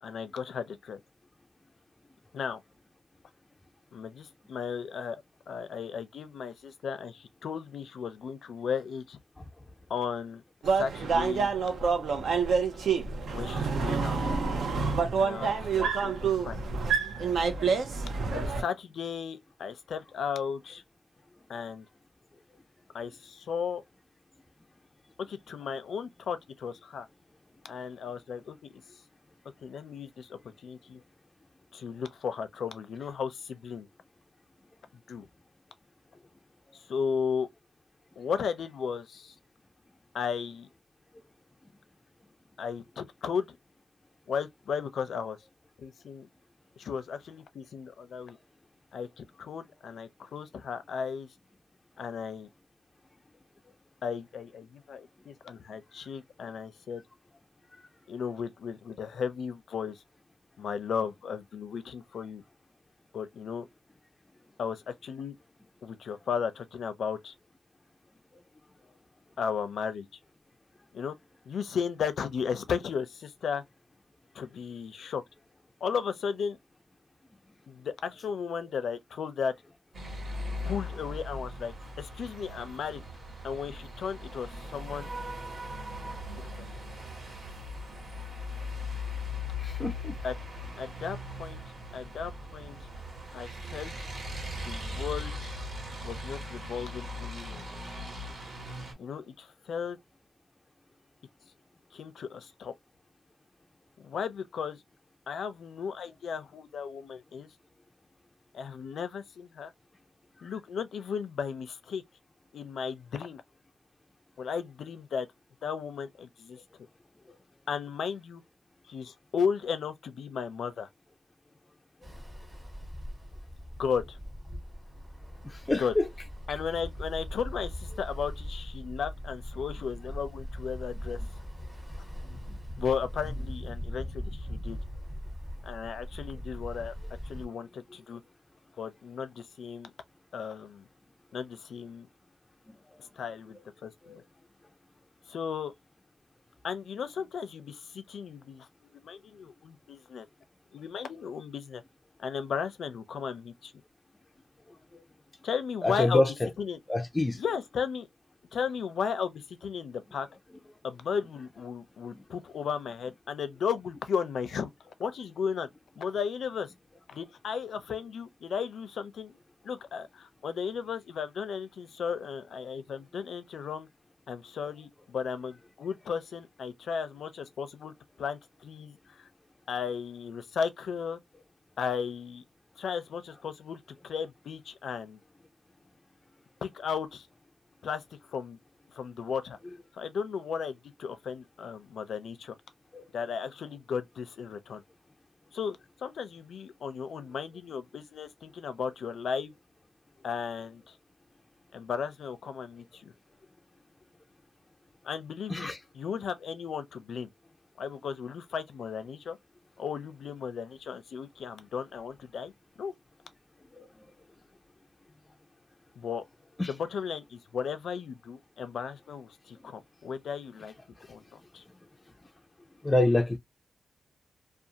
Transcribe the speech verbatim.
and I got her the dress. Now, my this my uh, I I I gave my sister, and she told me she was going to wear it on But Saturday ganja, no problem, and very cheap. when she's going out. But one Now, time you come to fine. in my place, Saturday I stepped out and I saw. Okay, to my own thought, it was her, and I was like, okay, it's okay. Let me use this opportunity to look for her trouble. You know how siblings do. So what I did was I I tiptoed. Why? Why? Because I was facing. She was actually facing the other way. I tiptoed and I closed her eyes, and I I I, I give her a kiss on her cheek, and I said, you know, with, with with a heavy voice, my love, I've been waiting for you. But you know, I was actually with your father talking about our marriage. You know, you saying that you expect your sister to be shocked. All of a sudden, the actual woman that I told that pulled away and was like, "Excuse me, I'm married." And when she turned, it was someone different. At at that point, at that point, I felt the world was not revolving anymore. You know, it felt it came to a stop. Why? Because I have no idea who that woman is. I have never seen her. Look, not even by mistake in my dream will I dream that that woman existed. And mind you, she's old enough to be my mother. God, God. And when I when I told my sister about it, she laughed and swore she was never going to wear that dress. But apparently, and eventually, she did. And I actually did what I actually wanted to do, but not the same, um, not the same style with the first one. So, and you know, sometimes you'll be sitting, you'll be minding your own business, you'll be minding your own business, and embarrassment will come and meet you. Tell me At why your I'll be doorstep, sitting in. at ease. Yes, tell me, tell me why I'll be sitting in the park. A bird will, will, will poop over my head, and a dog will pee on my shoe. What is going on? Mother Universe, did I offend you? Did I do something? Look, uh, Mother Universe, if I've done anything, sir, uh, I, if I've done anything wrong, I'm sorry, but I'm a good person. I try as much as possible to plant trees. I recycle. I try as much as possible to clear beach and pick out plastic from from the water. So I don't know what I did to offend uh, Mother Nature, that I actually got this in return. So sometimes you be on your own, minding your business, thinking about your life, and embarrassment will come and meet you. And believe me, you won't have anyone to blame. Why? Because will you fight Mother Nature? Or will you blame Mother Nature and say, okay, I'm done, I want to die? No. But the bottom line is, whatever you do, embarrassment will still come, whether you like it or not. Whether you like it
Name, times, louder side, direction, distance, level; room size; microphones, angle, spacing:
voice 1, 0.0-1.0 2.3-2.6 3.9-5.2 5.5-9.2 9.9-11.5 13.3-14.1 15.2-16.6 18.3-20.8 21.5-21.9 22.9-23.8 25.3-27.1 27.6-28.7 29.6-31.0 31.7-33.9 35.1-35.3 36.7-37.5 38.2-39.4 40.1-40.7 42.6-43.6 44.3-45.4 45.8-46.3 46.8-48.4 48.9-51.3 52.0-52.5 54.0-57.0 58.1-60.0 60.6-62.4 63.1-63.7 64.6-65.4 65.8-67.3 69.4-70.1 70.9-71.2 71.5-73.6 74.3-75.2 75.8-76.6 77.7-79.5 80.7-83.0 83.4-85.1 86.6-86.7 90.2-90.4 90.8-91.6 91.9-92.8 93.3-94.1 94.6-95.5 96.0-97.6 99.0-100.0 101.9-102.7 104.0-104.8 105.3-107.5 108.5-109.7 110.4-112.0 112.5-113.4 114.4-115.3 115.6-116.6 117.7-118.4 118.9-120.9 123.8-124.2 125.8-126.0 126.5-131.2 132.8-134.8 135.7-136.9 137.3-138.2 138.8-139.9 140.3-140.9 141.3-142.1 143.2-144.2 145.3-145.7 146.6-148.7 148.9-150.3 150.7-151.8 152.2-153.7 155.4-156.2 156.6-156.8 157.3-158.1 158.5-160.3 160.8-164.7 165.0-165.7 166.0-166.7 167.1-169.4 169.6-173.9 174.3-177.9 178.2-179.3 179.7-181.2 181.8-182.4 182.8-185.2 186.6-187.3 187.8-188.0 188.3-188.6 188.9-189.6 189.9-192.5 193.1-194.8 195.5-199.5 200.2-201.0 201.7-203.1 205.0-207.3 207.8-209.4 209.8-212.5 212.8-212.9 216.0-216.2 216.6-220.7 221.1-221.6, left 6 dB, 85° left, 0.4 m, -35 dB
sound 1, 10.6-18.6, right 5 dB, 90° right, 0.6 m, -28 dB
De rivadavia A Fonseca, 79.9-98.9, left 2 dB, 60° right, 1.1 m, -39 dB
voice 2, 89.6-90.1 125.7-126.1 144.1-144.2 155.8-156.3 156.9-157.4 192.9-193.0 205.5-205.8 213.8-213.9 216.6-216.7 222.8-223.4, left 2 dB, 15° left, 0.3 m, -26 dB
Ocean, 122.0-137.4, equal, 15° right, 1.1 m, -40 dB
2.5 x 2.3 x 2.7 m
wide cardioid pair, 170°, 0 cm